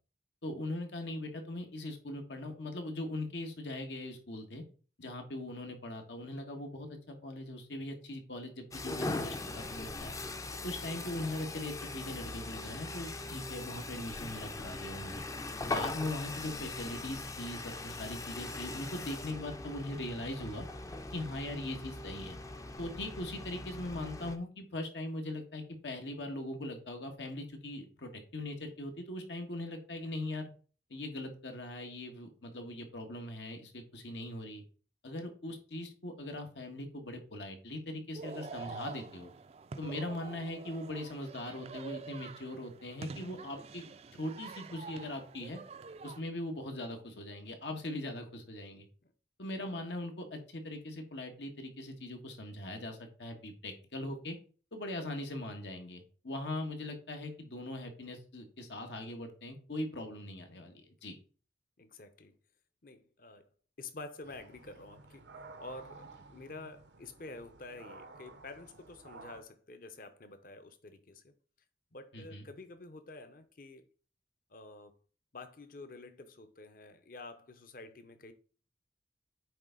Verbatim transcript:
तो उन्होंने कहा नहीं बेटा तुम्हें इस स्कूल में पढ़ना मतलब जो उनके सुझाए गए स्कूल थे, जहाँ पे वो उन्होंने पढ़ा था, उन्हें लगा वो बहुत अच्छा कॉलेज है, उससे भी अच्छी कॉलेज जबकि जो भी लड़की के साथ मिलता है। तो उस टाइम पे उन्हें लगा चलिए अच्छा ठीक है लड़की मिल रहा है तो ठीक है, वहाँ पे एडमिशन मेरा करा दिया उन्होंने। बाद में वहाँ की जो फैसिलिटीज़ थी, सब कुछ सारी चीज़ें थी, उनको देखने के बाद तब उन्हें रियलाइज़ हुआ कि हाँ यार ये चीज़ सही है। तो ठीक उसी तरीके से मैं मानता हूँ कि फर्स्ट टाइम मुझे लगता है कि पहली बार लोगों को लगता होगा फैमिली चूँकि प्रोटेक्टिव नेचर की होती है, तो उस टाइम पे उन्हें लगता है कि नहीं यार ये गलत कर रहा है, ये व मतलब ये प्रॉब्लम है, इससे खुशी नहीं हो रही। अगर उस चीज़ को अगर आप फैमिली को बड़े पोलाइटली तरीके से अगर समझा देते हो, तो मेरा मानना है कि वो बड़े समझदार होते हैं, वो इतने मैच्योर होते हैं कि वो आपकी छोटी-सी खुशी अगर आपकी है, उसमें भी वो बहुत ज़्यादा खुश हो जाएँगे, आपसे भी ज़्यादा खुश हो जाएँगे। तो मेरा मानना है उनको अच्छे तरीके से पोलाइटली तरीके से चीज़ों को समझाया जा सकता है, बी प्रैक्टिकल होके, तो बड़े आसानी से मान जाएँगे। वहाँ मुझे लगता है कि दोनों हैप्पीनेस के साथ आगे बढ़ते हैं, कोई प्रॉब्लम नहीं आने वाली है। जी। एग्ज़ैक्टली। नहीं अ, इस बात से मैं एग्री कर रहा हूँ आपकी और मेरा इस पे होता है ये कि पेरेंट्स को तो समझा सकते हैं जैसे आपने बताया उस तरीके से। बट हुँ, हुँ। कभी-कभी होता है ना कि अ, बाकी जो रिलेटिव्स होते हैं या आपकी सोसाइटी में कई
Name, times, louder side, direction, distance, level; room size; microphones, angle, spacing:
voice 1, 0.4-4.6 5.0-10.1 10.6-15.2 15.6-20.6 21.1-22.4 22.8-30.5 30.9-34.6 35.0-39.3 39.8-43.8 44.1-45.6 46.0-48.9 49.4-54.4 54.7-61.2 72.1-72.5, left 1 dB, 85° left, 1.5 m, -40 dB
sound 1, 8.7-24.4, left 2 dB, 20° left, 0.5 m, -40 dB
sound 2, 38.1-46.2, right 4 dB, 35° right, 0.4 m, -46 dB
voice 2, 61.8-62.3 62.8-63.5 63.8-65.3 65.6-71.3 71.9-73.8 74.5-74.9 75.3-78.3, left 2 dB, 50° left, 0.8 m, -49 dB
sound 3, 64.2-69.4, right 3 dB, 85° right, 0.8 m, -53 dB
8.7 x 3.5 x 3.9 m
head